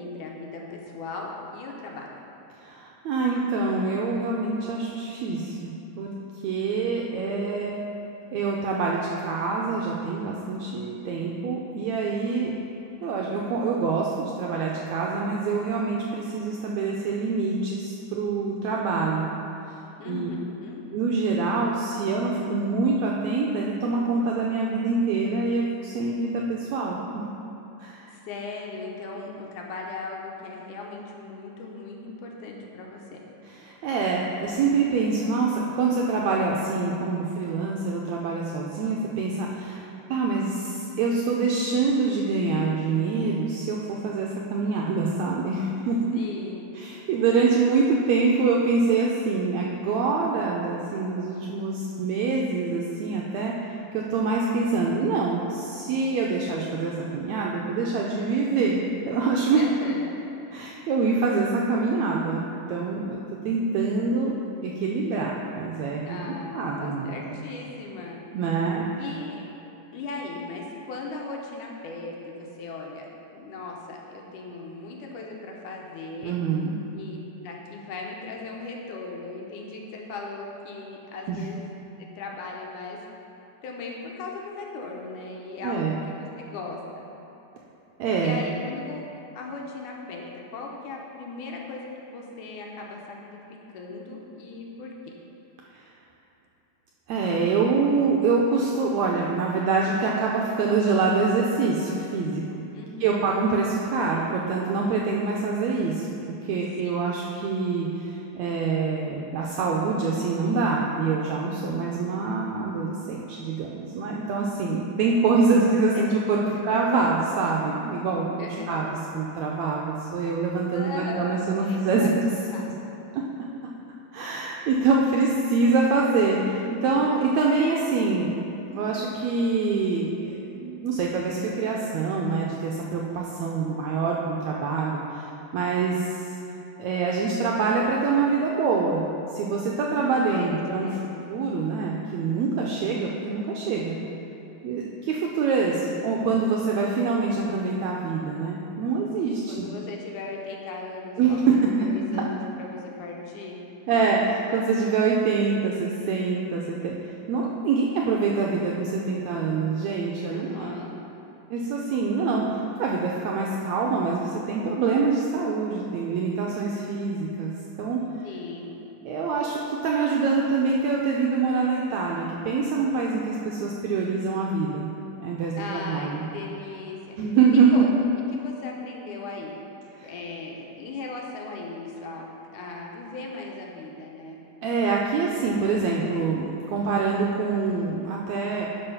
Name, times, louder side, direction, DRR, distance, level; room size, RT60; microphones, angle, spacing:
voice 1, 0.0-2.1 20.0-20.8 28.1-33.2 46.1-46.7 59.6-60.1 66.1-68.2 69.0-69.4 69.9-76.4 76.9-77.2 77.4-81.7 82.0-83.0 83.6-87.1 88.2-89.0 89.3-93.4 93.7-94.9 102.7-103.5 113.3-113.4 115.9-116.2 116.5-116.7 118.4-118.8 120.6-122.1 122.5-122.9 140.3-141.3 149.5-153.6 153.9-154.3 160.3-161.0 168.2-168.8 175.6-177.2 177.5-177.9 178.3-179.6 180.0-182.3 182.5-184.4, left 3 dB, 75° left, -1 dB, 2.3 m, -37 dB
voice 2, 2.6-6.1 6.4-7.7 8.3-12.5 13.0-19.3 20.1-20.3 20.9-27.0 27.8-28.1 33.5-46.2 46.7-53.5 53.9-59.7 60.5-64.4 64.6-67.4 68.3-68.9 76.2-76.8 81.3-81.4 85.6-85.9 88.0-88.4 95.7-95.8 97.1-102.6 103.0-106.1 106.4-122.2 123.1-123.2 124.1-128.4 128.7-135.3 135.5-136.2 136.8-140.9 141.3-144.0 144.6-149.7 151.2-152.2 153.9-156.9 157.3-160.7 161.5-168.0 169.0-174.9 175.2-176.2 177.2-177.9 180.0-180.1 184.6-188.7, right 4 dB, 85° right, -2 dB, 1.6 m, -25 dB
11.0 x 4.5 x 5.5 m, 2.9 s
omnidirectional pair, 3.8 m